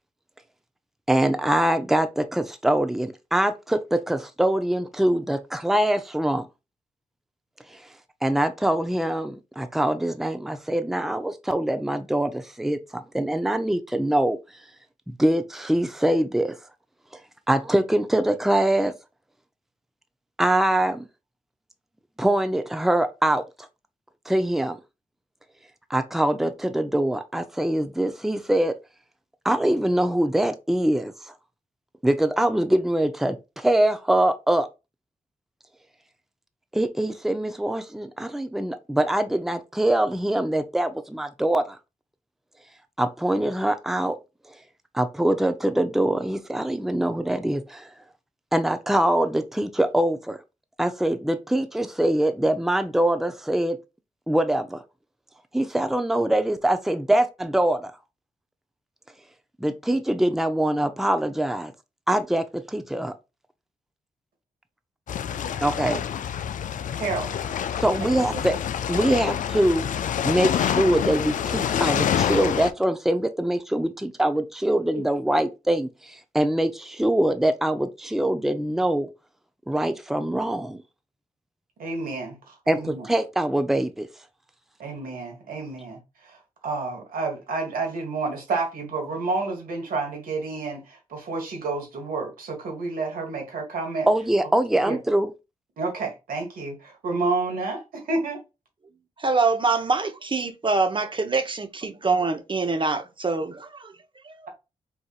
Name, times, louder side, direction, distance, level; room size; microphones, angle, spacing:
voice 1, 1.1-6.5 7.7-7.8 8.2-14.4 15.2-16.6 17.5-18.9 20.4-21.0 22.2-23.4 24.3-24.8 25.9-28.7 29.4-31.3 32.0-34.7 36.7-41.8 43.0-44.2 44.9-47.9 48.5-50.4 50.8-53.8 54.3-54.8 55.5-57.9 59.6-61.7 62.1-63.1 65.6-66.0 67.8-68.6 68.9-69.9 70.2-79.1 79.7-80.8 82.7-84.1 94.1-95.3, right 1 dB, ahead, 0.6 m, -23 dB
sound 1, 65.1-72.7, left 9 dB, 60° left, 0.4 m, -27 dB
voice 2, 66.9-67.3 68.0-68.2 74.9-75.0 81.8-83.1 84.8-94.1 94.8-95.0 95.8-98.4, right 3 dB, 75° right, 1.5 m, -30 dB
voice 3, 99.2-103.9 104.2-104.5, right 3 dB, 35° right, 0.9 m, -25 dB
4.6 x 2.6 x 2.4 m
supercardioid pair, 45°, 15 cm